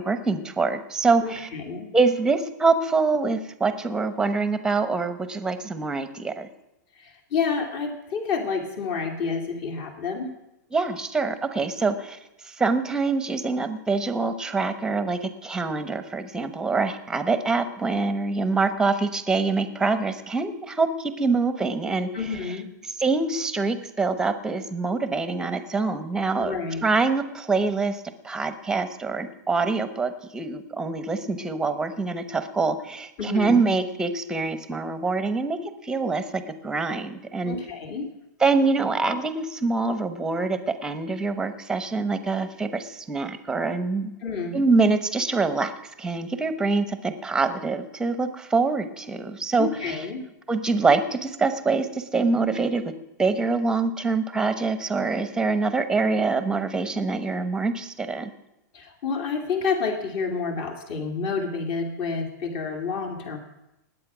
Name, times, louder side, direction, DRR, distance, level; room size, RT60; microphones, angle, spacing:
voice 1, 0.0-1.5 1.9-6.5 10.7-22.1 23.0-26.6 26.8-37.6 38.4-44.1 44.5-45.7 46.0-50.0 50.5-52.9 53.2-58.3, right 3 dB, 5° right, 10 dB, 0.9 m, -25 dB
voice 2, 1.2-1.9 6.9-10.3 22.1-22.7 26.3-26.9 33.2-33.6 37.4-38.1 44.2-44.6 49.6-50.2 58.7-63.4, left 5 dB, 45° left, 3 dB, 2.4 m, -29 dB
20.0 x 8.5 x 6.1 m, 0.92 s
supercardioid pair, 150°, 10 cm